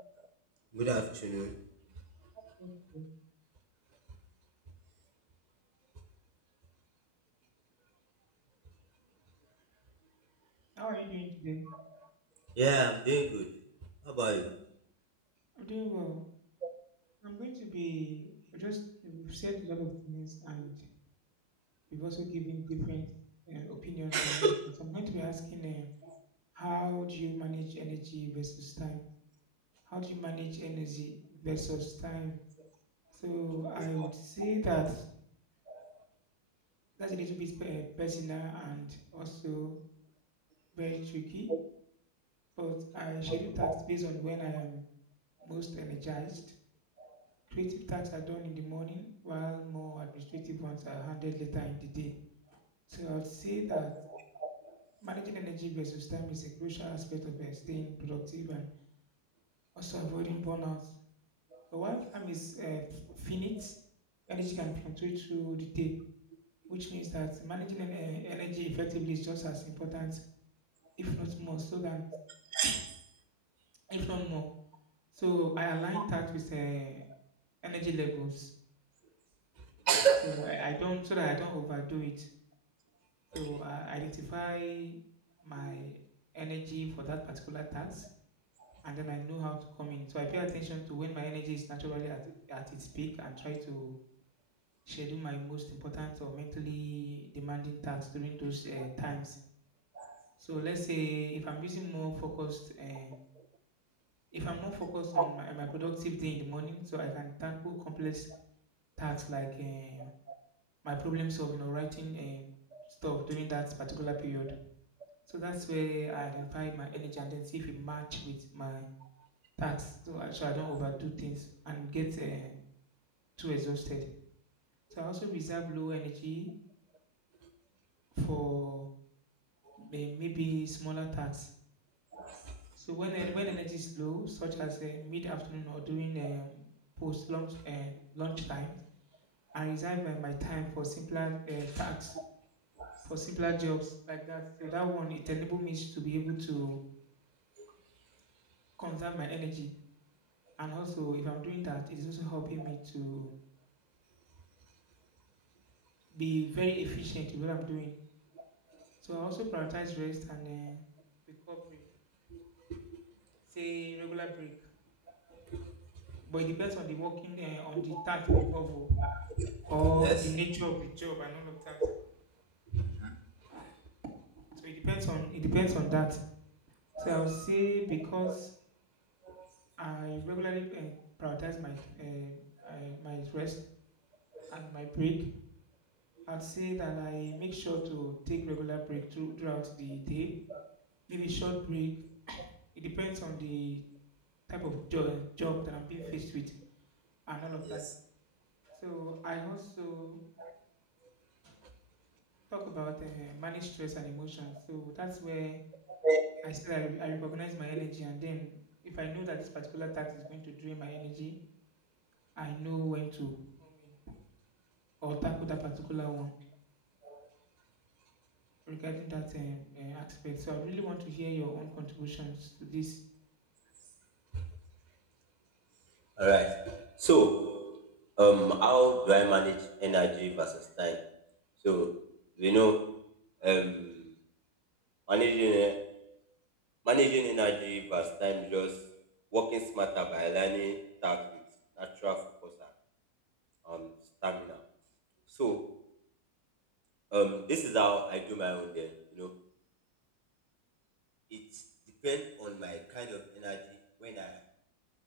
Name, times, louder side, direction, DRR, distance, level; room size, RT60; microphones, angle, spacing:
voice 1, 0.7-1.6 11.7-11.8 12.6-13.6 14.0-14.6 20.6-20.7 24.1-24.7 26.0-26.2 33.8-34.1 35.7-35.9 41.5-41.6 43.3-43.8 47.0-47.2 53.7-53.8 54.1-54.8 61.5-61.6 66.6-66.7 72.5-72.8 75.9-76.0 79.9-80.5 83.3-83.5 85.6-85.8 98.8-98.9 99.9-100.2 105.1-105.3 112.7-112.9 116.3-116.4 129.7-129.8 132.1-132.5 133.2-133.6 142.8-143.1 144.6-144.8 147.6-147.7 152.6-152.7 162.3-162.4 162.7-163.0 165.5-165.7 167.9-168.4 169.0-170.3 171.8-171.9 172.7-173.1 176.9-177.1 178.2-178.4 179.2-179.5 182.6-182.7 184.3-184.6 190.5-190.7 196.0-196.1 197.6-197.9 198.7-198.8 200.4-200.5 206.0-206.5 210.9-211.0 217.0-217.3 224.3-224.4 226.2-231.2 231.6-232.0 232.4-233.1 233.4-234.1 235.1-236.0 236.8-239.0 239.3-241.5 241.8-242.7 243.6-243.9 244.2-244.6 245.4-245.8 247.1-249.3 251.3-251.6 252.0-254.4, right 3 dB, 30° right, 7 dB, 0.8 m, -31 dB
voice 2, 2.6-3.0 10.8-11.6 14.4-14.5 15.5-16.2 17.2-20.9 21.9-23.1 23.5-24.5 24.8-25.9 26.5-29.0 29.9-32.4 33.1-35.0 37.0-39.8 40.7-41.5 42.6-44.8 45.4-46.4 47.5-52.1 52.9-53.9 55.0-58.7 59.8-60.9 61.7-63.7 64.3-65.9 66.7-70.2 71.0-72.1 72.6-72.8 73.9-74.5 75.1-77.0 77.6-78.5 80.2-82.3 83.3-84.9 85.4-86.0 86.3-88.1 88.8-93.9 94.9-99.4 100.4-103.1 104.3-108.3 109.0-110.1 110.8-112.5 113.0-114.5 115.3-118.8 119.6-122.6 123.4-124.1 124.9-126.5 128.1-128.9 129.8-131.5 132.8-136.6 137.0-138.8 139.5-142.1 143.0-146.8 148.8-149.7 150.6-153.3 156.1-157.9 159.0-160.8 161.5-161.8 163.5-164.5 166.2-168.9 169.7-171.8 173.5-173.7 174.4-176.2 177.0-178.5 179.8-180.9 181.2-183.5 184.5-185.3 186.3-190.3 191.1-191.9 192.3-192.5 192.7-193.8 194.5-196.4 197.3-197.8 198.8-200.2 201.4-201.6 202.5-205.6 206.4-211.3 212.4-213.3 213.6-213.9 215.0-216.3 218.7-223.0, right 2 dB, 50° right, 1 dB, 3.4 m, -37 dB
13.5 x 9.8 x 6.5 m, 0.64 s
omnidirectional pair, 2.0 m